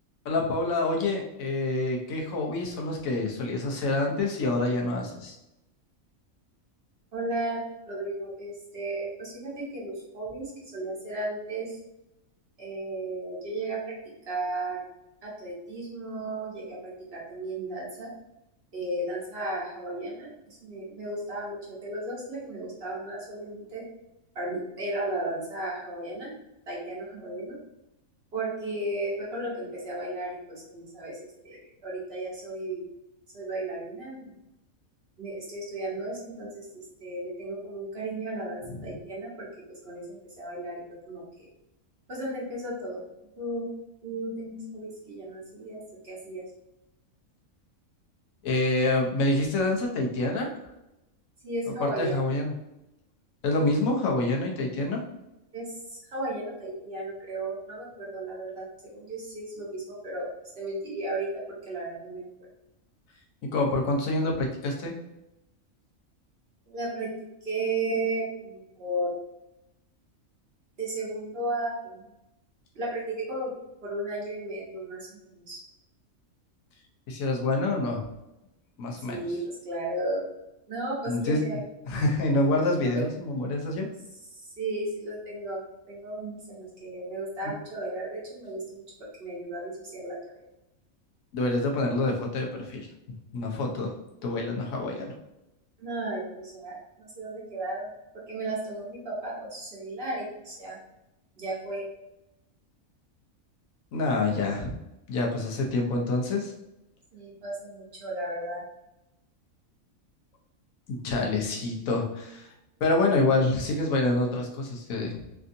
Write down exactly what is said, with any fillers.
Hola Paula, oye, eh, ¿qué hobbies son los que solías hacer antes y ahora ya no haces? Hola, Rodrigo. Este, pues fíjate que los hobbies que solía hacer antes, eh, yo llegué a practicar atletismo, llegué a practicar también danza, eh, danza hawaiana. Eso me, me gustaba mucho. De los dos, la que me gustaba más, obviamente, para mí era la danza hawaiana, taitiano hawaiano, porque fue con lo que empecé a bailar y pues como sabes, este, ahorita ya soy, soy bailarina, me estoy estudiando eso, entonces este, le tengo como un cariño a la danza tahitiana porque pues con eso empecé a bailar y fue como que, pues donde empezó todo. ¿Tú, tú tienes hobbies que ya no hacías o qué hacías? Eh, ¿me dijiste danza tahitiana? Sí, es Aparte de hawaiano. hawaiano. ¿Es lo mismo, hawaiano y tahitiano? Es hawaiano tahitiano, creo, no me acuerdo la verdad, según yo sí es lo mismo, pero te mentiría ahorita porque la verdad no me acuerdo. ¿Y como por cuántos años lo practicaste? La practiqué como por de segundo a... La practiqué como por un año y medio más o menos. ¿Y si eres bueno o no? Más o Sí, menos. pues claro. No, pues sí, o Entonces, sea, ¿y no guardas videos en memoria socio? sí, sí lo tengo. Tengo unos en los que me gustaba mucho bailar. De hecho, me gusta mucho porque me ayuda a disociar la cabeza. Deberías de ponerlo de foto de perfil. Una foto, tú bailando hawaiano. Ay, o sea, no sé dónde quedaron. Porque me las tomó mi papá con su celular y pues ya, ya fue. No, ya. Ya pues hace tiempo entonces. Sí, pasa mucho, la verdad. Chalecito. Pero bueno, igual, sigues bailando otras cosas que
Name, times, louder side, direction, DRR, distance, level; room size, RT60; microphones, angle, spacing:
voice 1, 0.2-5.4 38.7-39.0 48.4-50.5 51.8-52.5 53.4-55.0 63.4-64.9 77.1-78.0 78.8-79.2 81.1-83.9 87.4-87.5 91.3-92.9 93.3-93.9 94.2-95.1 103.9-104.8 105.1-106.5 110.9-112.5 112.8-115.2, left 2 dB, 80° left, 1 dB, 1.1 m, -27 dB
voice 2, 7.1-11.8 12.6-14.0 14.3-14.8 15.2-18.1 18.7-23.8 24.3-26.3 26.7-27.6 28.3-32.9 33.3-34.4 35.2-41.5 42.1-43.0 43.4-43.7 44.0-46.4 51.4-52.2 55.5-60.3 60.5-62.2 66.7-67.1 67.4-69.1 70.8-72.1 72.7-73.5 73.8-75.6 79.1-80.3 80.7-81.6 82.8-83.0 84.3-90.4 95.8-97.9 98.1-100.8 101.4-101.9 107.1-108.6, right 2 dB, 50° right, -5 dB, 1.2 m, -34 dB
3.4 x 2.6 x 2.5 m, 0.89 s
omnidirectional pair, 1.4 m